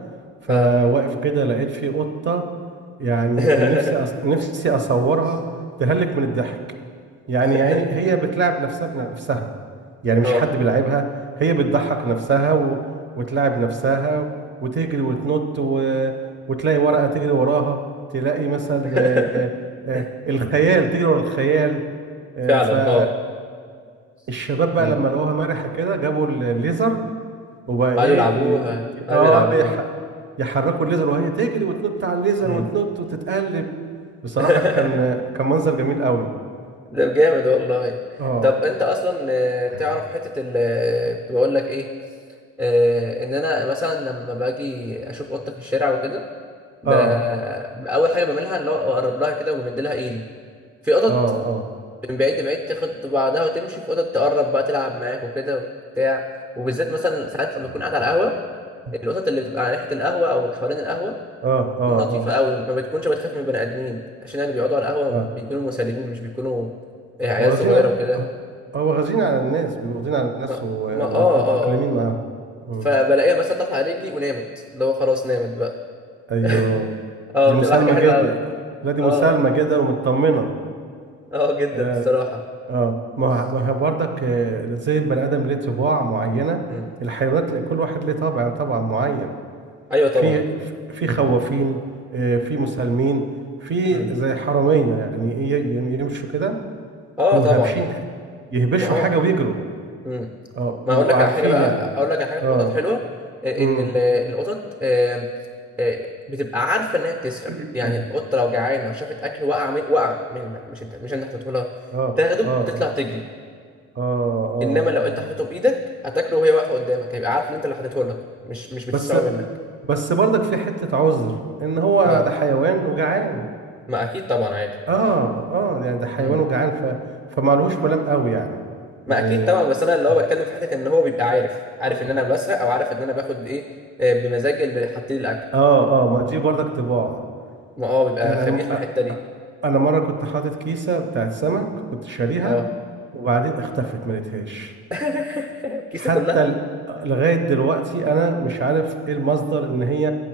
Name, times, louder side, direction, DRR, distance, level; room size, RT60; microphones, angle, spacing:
voice 1, 0.5-2.4 3.0-5.4 5.8-6.6 7.3-9.5 10.0-11.0 11.4-12.8 13.2-14.3 14.6-16.1 16.5-17.8 18.1-19.5 19.8-21.8 22.4-23.1 24.3-27.1 27.7-28.6 29.1-29.8 30.4-33.7 34.2-36.3 38.2-38.5 39.7-39.9 46.8-47.1 51.1-51.6 61.4-62.3 65.1-65.3 67.4-67.8 68.1-68.3 68.7-71.2 71.5-72.1 72.7-72.9 76.3-76.9 77.4-78.4 78.8-80.5 81.7-82.1 82.7-86.6 87.0-89.3 90.2-90.4 90.9-91.8 92.1-93.2 93.6-96.6 97.3-98.0 98.5-99.6 100.6-101.8 102.4-102.7 103.6-103.9 107.5-108.0 111.9-112.2 112.4-112.8 114.0-115.2 118.9-119.2 119.9-123.5 124.9-127.0 127.4-128.6 129.1-129.5 131.9-132.1 135.5-137.2 138.2-138.8 139.6-141.7 142.0-142.6 143.1-144.7 146.0-146.5 146.9-150.1, right 4 dB, 40° right, 6 dB, 0.8 m, -21 dB
voice 2, 3.4-3.9 7.5-7.8 10.2-10.4 18.8-19.4 19.9-20.0 22.5-23.1 24.8-24.9 27.9-29.7 32.4-32.7 34.4-34.9 36.9-38.0 38.4-41.9 42.6-46.2 46.8-50.2 50.8-51.1 52.1-55.6 56.0-56.2 56.6-58.3 59.0-61.1 61.9-66.7 67.2-68.2 70.5-70.6 70.9-71.8 72.8-74.4 74.7-75.7 76.4-76.7 77.3-78.3 79.0-79.3 81.3-82.4 86.7-86.9 89.9-90.4 93.9-94.1 97.2-97.8 98.8-99.1 100.0-100.3 100.9-103.0 103.4-105.3 105.8-111.7 112.2-112.5 112.8-113.2 114.6-115.7 116.0-118.2 118.4-119.4 122.0-122.2 123.9-124.7 126.2-126.4 129.1-131.5 131.8-133.6 134.0-135.4 137.8-139.1 142.4-142.6 144.9-146.4, left 2 dB, 5° right, 3 dB, 0.5 m, -22 dB
8.3 x 6.2 x 4.6 m, 2.1 s
cardioid pair, 90°, 30 cm